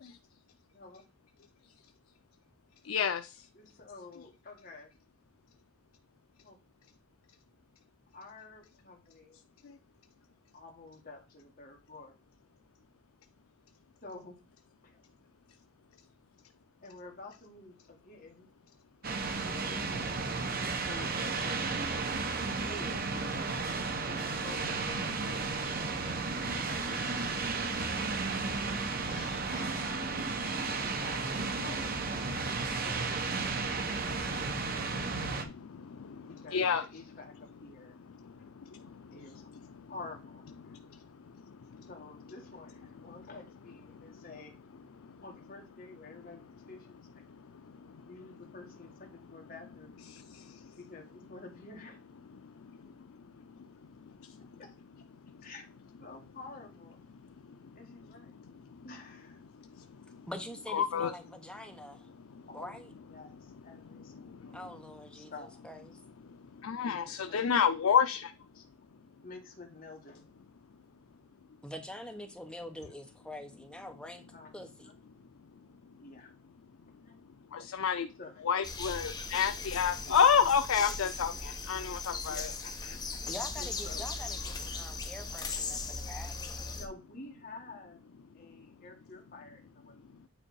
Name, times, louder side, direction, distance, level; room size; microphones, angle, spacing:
voice 1, 0.7-1.0 3.5-4.9 6.4-6.6 8.1-9.4 10.5-12.1 14.0-14.4 14.8-15.0 16.8-18.5 19.3-21.9 22.7-23.1 24.1-25.5 26.6-27.7 29.5-30.2 30.8-32.0 32.4-32.5 32.8-33.2 34.0-35.3 36.3-38.0 39.1-39.5 39.9-40.4 41.9-44.6 45.2-47.2 48.1-50.0 50.9-52.0 52.8-52.9 54.6-54.7 55.4-55.7 56.0-57.0 57.8-58.4 58.8-59.4 62.5-62.8 63.1-64.7 65.1-65.7 66.8-67.6 68.5-68.7 69.2-70.3 74.3-74.5 74.9-75.0 76.0-76.3 77.0-77.1 78.2-78.4 79.0-79.1 82.3-82.6 83.5-84.1 86.7-88.0 88.3-90.0, left 3 dB, 45° left, 1.8 m, -50 dB
voice 2, 2.8-3.4 9.6-9.8 23.7-23.8 28.6-28.8 29.0-29.6 30.3-30.9 32.4-32.9 33.6-34.1 35.4-36.8 38.2-39.1 39.7-39.9 40.6-40.8 41.7-41.9 47.8-47.9 50.1-50.6 52.4-52.7 54.2-54.4 59.8-60.2 60.7-61.1 64.2-64.6 66.6-68.3 77.5-78.1 78.4-82.5 82.9-83.0, left 7 dB, 85° left, 0.5 m, -31 dB
sound 1, 19.0-35.4, right 4 dB, 45° right, 1.1 m, -33 dB
voice 3, 60.3-62.1 62.5-62.9 64.5-65.9 71.6-74.2 74.5-74.9 83.2-86.8, left 1 dB, 5° left, 1.1 m, -45 dB
sound 2, 78.6-86.9, left 4 dB, 20° left, 0.9 m, -38 dB
9.1 x 3.5 x 4.6 m
head